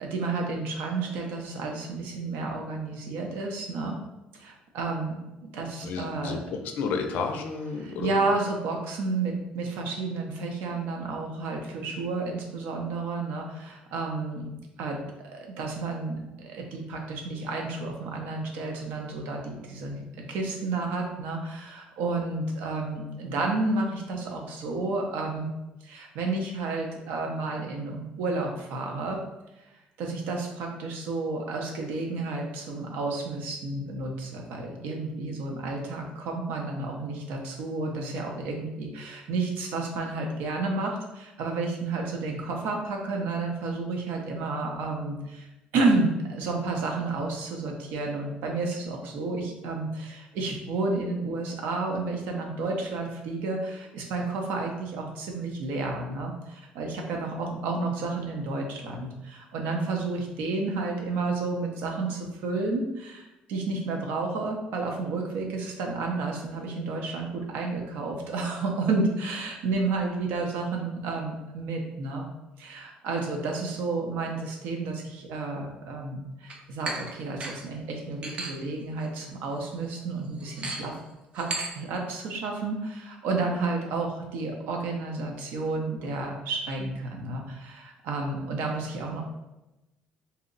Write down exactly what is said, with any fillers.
die man halt in den Schrank stellt, dass es alles so 'n bisschen mehr organisiert ist, ne? Ähm, das, Wie äh so Boxen oder Etagen oder Ja, so Boxen mit mit verschiedenen Fächern dann auch halt für Schuhe insbesondere, ne? Ähm, äh, d dass man, äh, die praktisch nicht einen Schuh auf 'n anderen stellt, sondern so da die diese Kisten da hat, ne? Und, ähm, dann mache ich das auch so, ähm, wenn ich halt, äh, mal in Urlaub fahre, dass ich das praktisch so als Gelegenheit zum Ausmisten benutze, weil irgendwie so im Alltag kommt man dann auch nicht dazu und das ist ja auch irgendwie nichts, was man halt gerne macht. Aber wenn ich dann halt so den Koffer packe, ne, dann versuche ich halt immer, ähm, so 'n paar Sachen auszusortieren. Und bei mir ist es auch so, ich, ähm ich wohne in den USA und wenn ich dann nach Deutschland fliege, ist mein Koffer eigentlich auch ziemlich leer, ne? Weil ich habe ja noch auch auch noch Sachen in Deutschland. Und dann versuche ich den halt immer so mit Sachen zu füllen, die ich nicht mehr brauche, weil aufm Rückweg ist es dann anders. Dann habe ich in Deutschland gut eingekauft und nehme halt wieder Sachen, ähm, mit, ne? Also, das ist so mein System, dass ich, äh, ähm, sage: „Okay, das ist jetzt 'ne echt 'ne gute Gelegenheit zum Ausmisten und 'n bisschen Schlaf Pat Platz zu schaffen.“ Und dann halt auch die Organisation der Schränke, ne? Ähm, und da muss ich auch noch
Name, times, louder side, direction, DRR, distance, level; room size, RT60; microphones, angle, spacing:
voice 1, 0.0-4.0 4.3-6.4 7.8-14.5 14.8-15.0 15.3-25.5 25.8-29.2 30.0-45.5 45.7-72.3 72.6-80.9 81.3-89.2, right 3 dB, 75° right, 1 dB, 0.6 m, -31 dB
voice 2, 5.8-8.2, left 5 dB, 70° left, 4 dB, 0.4 m, -31 dB
sound 1, 76.5-76.6 76.9-77.1 77.4-77.7 78.2-78.5 79.0-79.1 79.4-79.7 80.4-80.9 81.3-81.7, right 2 dB, 35° right, 0.4 m, -34 dB
2.8 x 2.1 x 3.8 m, 0.98 s
cardioid pair, 150°, 3 cm